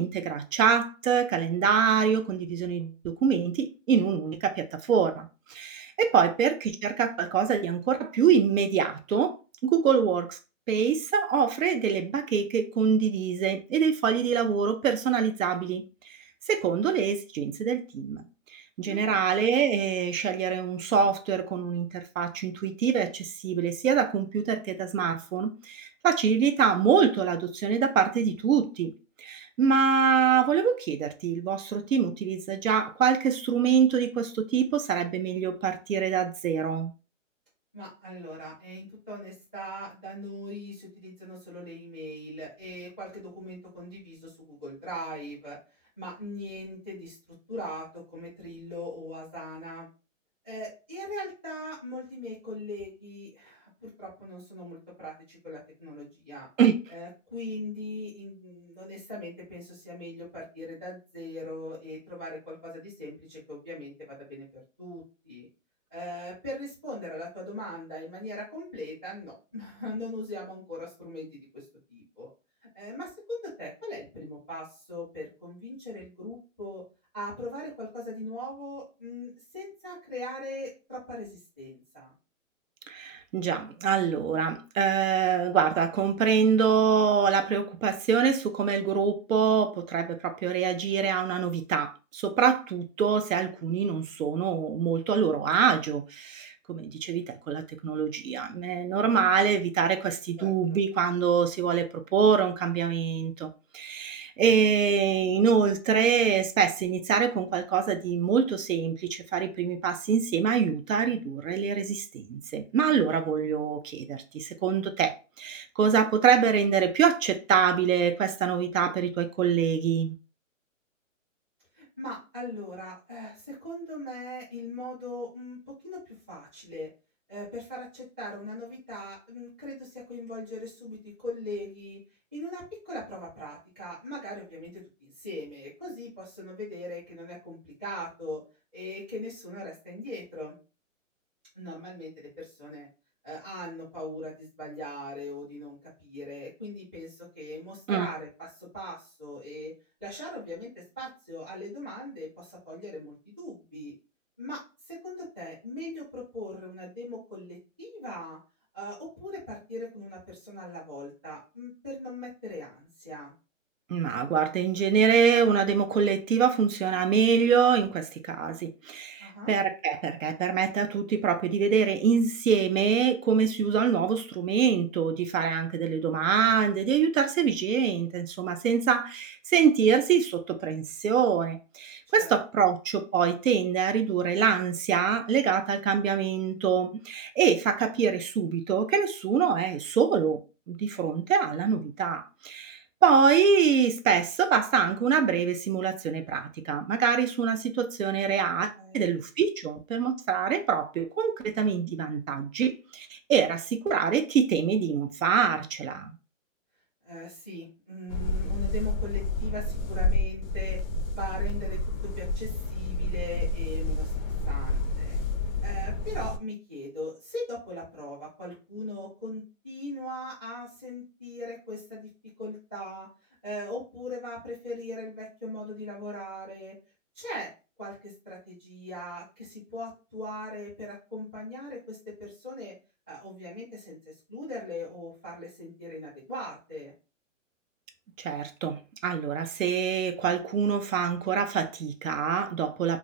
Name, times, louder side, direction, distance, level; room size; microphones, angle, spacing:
voice 1, 0.0-9.4 9.6-10.4 10.7-15.8 16.5-18.2 18.5-28.9 29.2-36.9 56.6-56.7 82.9-120.2 147.9-148.1 163.9-190.4 190.7-206.1 238.2-243.0, right 7 dB, 80° right, 0.5 m, -25 dB
voice 2, 18.8-19.3 37.7-45.6 46.0-47.2 47.5-47.9 48.1-49.9 50.4-56.5 56.9-65.5 65.9-72.3 72.7-76.8 77.1-82.1 100.3-100.8 121.7-125.6 125.8-126.9 127.3-132.0 132.3-138.4 138.7-140.6 141.5-142.9 143.2-149.7 150.0-150.7 151.0-153.9 154.4-154.6 154.9-158.4 158.7-163.3 169.2-169.5 182.2-182.3 182.6-182.7 198.8-199.2 207.0-210.8 211.1-211.8 212.1-215.2 215.6-222.1 222.4-223.1 223.4-226.7 227.1-227.5 227.8-232.7 233.1-236.9, left 1 dB, 10° right, 0.5 m, -40 dB
sound 1, 208.1-216.4, left 2 dB, 80° left, 0.5 m, -29 dB
2.3 x 2.0 x 2.6 m
hypercardioid pair, 160°, 40 cm